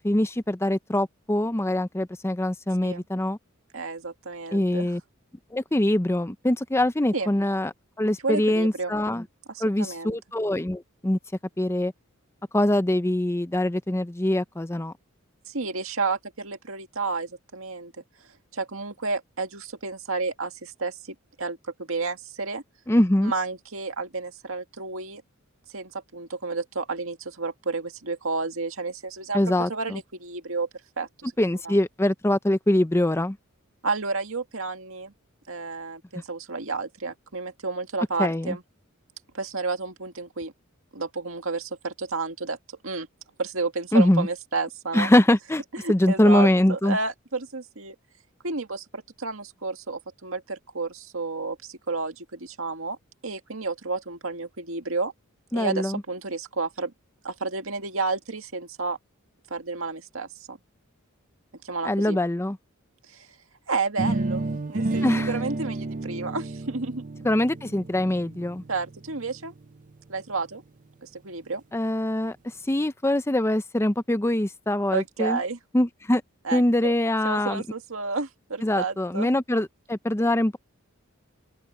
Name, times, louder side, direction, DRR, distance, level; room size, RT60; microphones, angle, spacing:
voice 1, 0.0-3.4 4.5-5.0 5.5-7.7 8.0-9.2 9.6-11.2 11.6-11.9 12.5-14.9 22.9-23.3 29.3-30.0 31.4-33.4 38.2-38.6 43.9-44.3 44.9-45.6 45.9-47.0 55.5-56.0 61.8-62.6 65.0-65.3 67.2-68.6 71.7-72.4 72.7-75.4 75.7-76.2 76.5-77.6 78.6-80.6, left 1 dB, 10° left, 0.6 m, -23 dB
voice 2, 3.7-4.9 7.1-7.3 8.2-9.0 9.5-10.2 15.5-17.9 18.5-22.6 23.2-25.2 25.7-29.4 29.7-30.7 31.0-31.3 31.6-31.7 33.8-35.1 35.5-38.6 39.3-40.5 40.9-42.6 42.8-43.1 43.4-45.1 45.7-48.0 48.4-53.0 53.2-55.1 55.5-56.9 57.2-59.0 59.5-60.6 61.6-62.2 63.1-63.3 63.7-64.4 64.7-67.0 68.7-69.5 70.1-70.6 71.0-71.6 74.9-75.6 76.4-76.9 77.2-79.3, right 4 dB, 70° right, 2.1 m, -31 dB
sound 1, 64.0-69.9, right 2 dB, 40° right, 0.6 m, -31 dB
open air
head